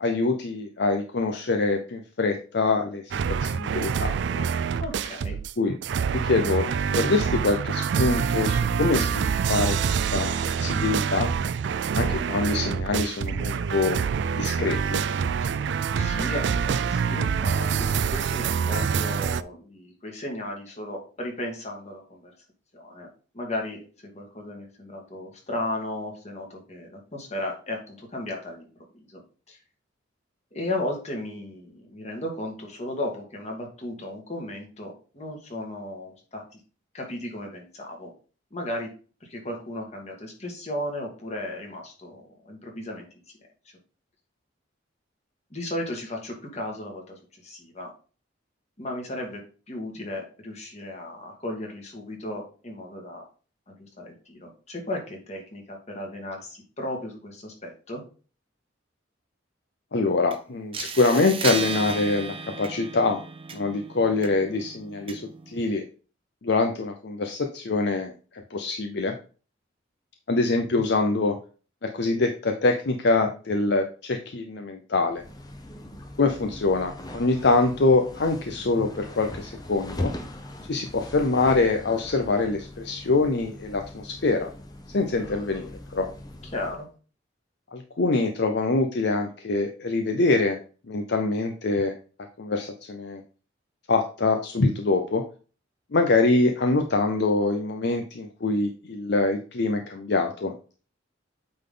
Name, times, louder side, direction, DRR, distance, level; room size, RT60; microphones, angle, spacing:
voice 1, 0.0-3.1 3.4-4.4 5.6-5.8 6.1-11.3 11.9-14.0 14.4-15.0 59.9-63.2 63.5-65.8 66.4-68.1 68.5-69.1 70.3-71.4 71.8-75.2 76.2-80.1 80.7-84.5 84.9-86.1 87.7-90.6 90.9-91.9 92.4-93.2 93.9-95.2 95.9-100.5, left 3 dB, 60° left, 5 dB, 0.7 m, -24 dB
sound 1, 3.1-5.5 5.8-19.4, right 6 dB, 65° right, 0.3 m, -26 dB
voice 2, 4.8-5.4 15.4-15.5 15.9-22.2 22.7-23.1 23.3-28.7 28.9-29.2 29.5-29.6 30.5-36.6 36.9-38.1 38.5-38.9 39.2-43.1 45.5-47.9 48.8-49.4 49.7-53.2 53.7-58.0 86.5-86.9, left 1 dB, 35° left, 1 dB, 2.0 m, -35 dB
sound 2, 60.3-60.4 60.7-65.7, right 5 dB, 30° right, 0.7 m, -35 dB
sound 3, 75.1-86.8, left 1 dB, 20° left, 0.9 m, -40 dB
8.7 x 3.9 x 3.8 m, 0.37 s
head